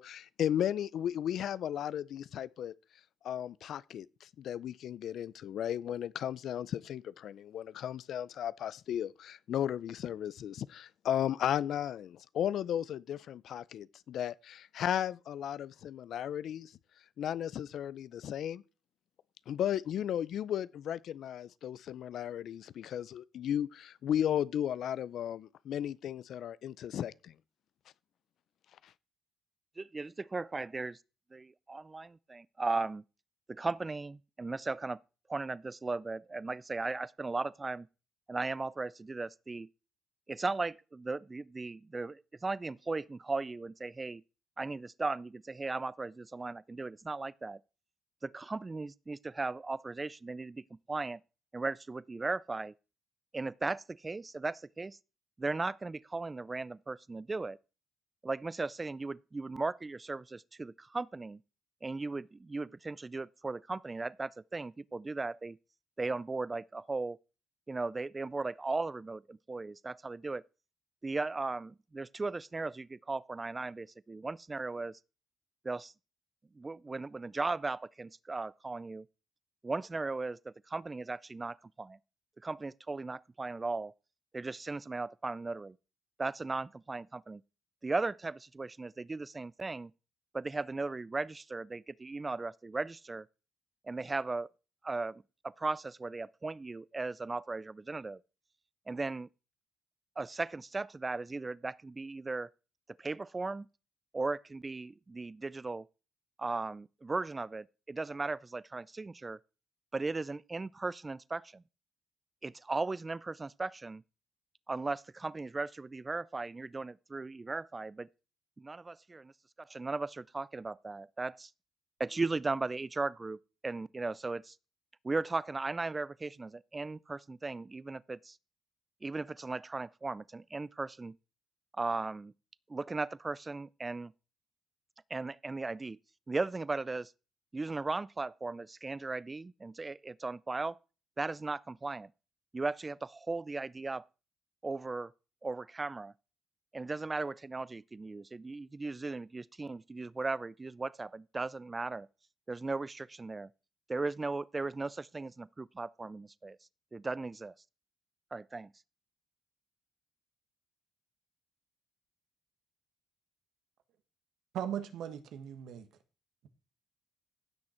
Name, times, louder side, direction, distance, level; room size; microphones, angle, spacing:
voice 1, 0.0-2.7 3.2-16.7 17.2-18.6 19.5-27.3, left 10 dB, 70° left, 0.5 m, -35 dB
voice 2, 29.8-31.0 31.3-33.0 33.5-35.0 35.3-37.9 38.3-39.7 40.3-44.2 44.6-47.6 48.2-51.2 51.5-52.7 53.3-55.0 55.4-57.6 58.2-61.4 61.8-65.6 66.0-67.2 67.7-70.4 71.0-75.0 75.6-75.9 76.5-79.1 79.6-82.0 82.4-83.9 84.3-85.8 86.2-87.4 87.8-89.9 90.3-93.3 93.9-94.5 94.8-98.2 98.9-99.3 100.2-102.5 103.0-103.7 104.1-105.9 106.4-109.4 109.9-111.6 112.4-114.0 114.7-118.1 118.6-119.3 119.6-121.5 122.0-124.5 125.0-128.4 129.0-131.2 131.8-132.3 132.7-134.1 135.1-136.0 136.3-137.1 137.5-140.8 141.2-142.1 142.5-144.0 144.6-145.1 145.4-146.1 146.7-152.1 152.5-153.5 153.9-156.6 156.9-157.5 158.3-158.7, right 3 dB, 25° right, 0.5 m, -37 dB
voice 3, 164.5-165.9, right 9 dB, 80° right, 1.5 m, -38 dB
15.5 x 6.3 x 4.4 m
cardioid pair, 90°, 0 cm